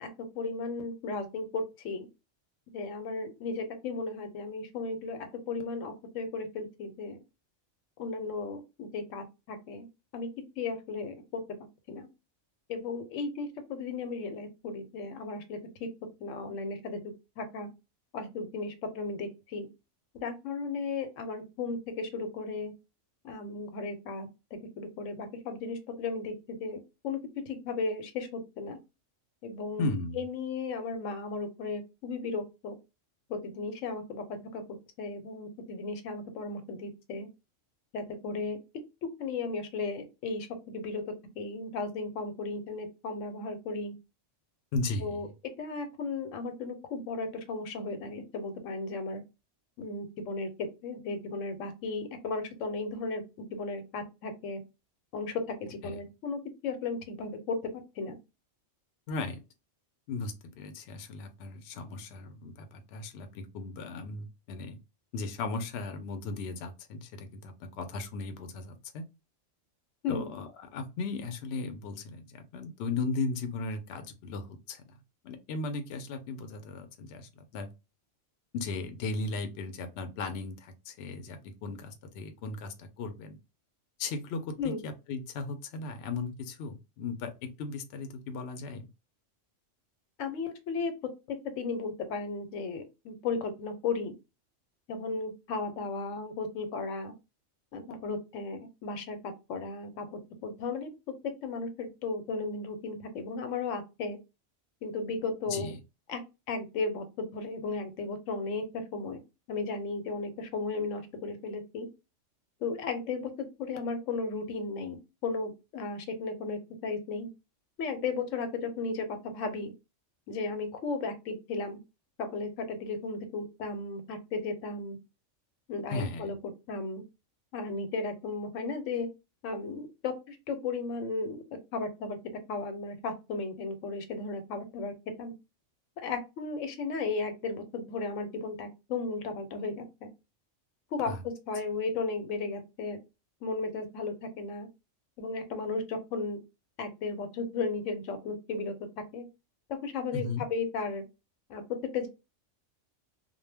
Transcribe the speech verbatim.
এত পরিমাণ ব্রাউজিং করছি যে আমার নিজের কাছেই মনে হয় যে আমি সময়গুলো এত পরিমাণ অপচয় করে ফেলছি যে অন্যান্য যে কাজ থাকে আমি কিছুই আসলে করতে পারছি না। এবং এই জিনিসটা প্রতিদিনই আমি রিয়ালাইজ করি যে আমার আসলে এটা ঠিক হচ্ছে না। অনলাইনের সাথে যুক্ত থাকা, অহেতুক জিনিসপত্র আমি দেখছি। যার কারণে আমার ঘুম থেকে শুরু করে আম ঘরের কাজ থেকে শুরু করে বাকি সব জিনিসপত্র আমি দেখছি যে কোন কিছু ঠিকভাবে শেষ হচ্ছে না। এবং হুম, এ নিয়ে আমার মা আমার উপরে খুবই বিরক্ত। প্রতিদিনই সে আমাকে বকাঝকা করছে এবং প্রতিদিনই সে আমাকে পরামর্শ দিচ্ছে। যাতে করে একটুখানি আমি আসলে এইসব থেকে বিরত থাকি। ব্রাউজিং কম করি, ইন্টারনেট কম ব্যবহার করি। জি। তো এটা এখন আমার জন্য খুব বড় একটা সমস্যা হয়ে দাঁড়িয়েছে বলতে পারেন যে আমার উম জীবনের ক্ষেত্রে যে জীবনের বাকি একটা মানুষের তো অনেক ধরনের জীবনের কাজ থাকে, অংশ থাকে হ্যাঁ, জীবনের। কোন কিছুই আসলে আমি ঠিকভাবে করতে পারছি না। রাইট। বুঝতে পেরেছি আসলে আপনার সমস্যার ব্যাপারটা। আসলে আপনি খুব আম মানে যে সমস্যার মধ্য দিয়ে যাচ্ছেন সেটা কিন্তু আপনার কথা শুনেই বোঝা যাচ্ছে। তো হুম, আপনি আসলে বলছিলেন যে আপনার দৈনন্দিন জীবনের কাজগুলো হচ্ছে না। মানে এর মানে কি আসলে আপনি বোঝাতে চাচ্ছেন যে আসলে আপনার যে ডেইলি লাইফ এর যে আপনার প্ল্যানিং থাকছে যে আপনি কোন কাজটা থেকে কোন কাজটা করবেন, সেগুলো করতেই হুম। কি আপনার ইচ্ছা হচ্ছে না এমন কিছু? উম বা একটু বিস্তারিত কি বলা যায়? আমি আসলে প্রত্যেকটা দিনই বলতে পারেন যে পরিকল্পনা করি। যেমন খাওয়া-দাওয়া, গোসল করা, আ তারপর হচ্ছে বাসার কাজ করা, কাপড়-চোপড় ধোয়া মানে প্রত্যেকটা মানুষের তো দৈনন্দিন রুটিন থাকে এবং আমারও আছে। কিন্তু বিগত জি। এক ১-দেড় বছর ধরে এবং এক-দেড় বছর অনেকটা সময়। আমি জানি যে অনেকটা সময় আমি নষ্ট করে ফেলেছি। তো এক-দেড় বছর ধরে আমার কোনো রুটিন নেই। কোনো আ সেখানে কোনো এক্সারসাইজ নেই। আমি এক-দেড় বছর আগে যখন নিজের কথা ভাবি যে আমি খুব অ্যাক্টিভ ছিলাম। সকালে ছয় টার দিকে ঘুম থেকে উঠতাম, হাঁটতে যেতাম। ডায়েট হ্যাঁ, ফলো করতাম। আ নিজের একদম হয় না যে আম যথেষ্ট পরিমাণ আ খাবার-দাবার যেটা খাওয়া মানে স্বাস্থ্য মেইনটেইন করে সে ধরনের খাবার-দাবার খেতাম। তো এখন এসে না এই এক-দেড় বছর ধরে আমার জীবনটা একদম উল্টাপাল্টা হয়ে গেছে। খুব আফসোস হয়, আচ্ছা। ওয়েট অনেক বেড়ে গেছে। মন মেজাজ ভালো থাকে না। এবং একটা মানুষ যখন এক-দেড় বছর ধরে নিজের যত্ন থেকে বিরত থাকে, তখন হু, হু। স্বাভাবিকভাবেই তার আ প্রত্যেকটা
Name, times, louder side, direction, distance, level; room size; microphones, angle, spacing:
voice 1, 0.0-2.1 2.7-7.2 8.0-9.9 10.1-10.3 10.6-11.4 11.9-12.1 12.7-15.9 16.2-17.7 18.1-19.7 20.2-22.7 23.2-24.3 24.8-26.3 26.6-26.8 27.0-27.2 27.5-28.8 29.4-32.7 33.3-34.6 35.0-37.3 37.9-38.6 39.2-43.9 45.0-45.3 45.6-49.2 49.8-50.5 50.8-53.2 53.5-54.6 55.1-55.3 55.6-58.2 70.0-70.3 84.6-84.8 90.2-90.9 91.3-94.1 94.9-97.1 97.7-100.9 101.4-104.2 104.8-105.7 106.1-106.2 106.5-109.2 109.5-111.9 112.6-115.0 115.2-117.3 117.8-119.7 120.3-121.8 122.2-125.0 125.7-126.4 126.7-127.0 127.5-129.1 129.4-131.4 131.7-132.2 132.5-135.3 136.0-140.1 140.9-141.1 141.5-143.0 143.4-144.7 145.2-146.4 146.8-148.7 149.1-149.3 149.7-151.0 151.5-151.6 151.9-152.1, left 3 dB, 85° left, 1.0 m, -35 dB
voice 2, 29.8-30.2 44.7-45.2 55.8-56.0 59.1-59.4 60.1-64.8 65.1-69.0 70.1-74.9 75.2-77.7 78.5-83.4 84.0-88.9 105.5-105.8 125.9-126.3 141.1-141.2 150.1-150.4, left 3 dB, 65° left, 0.7 m, -36 dB
2.2 x 2.1 x 3.2 m
omnidirectional pair, 1.3 m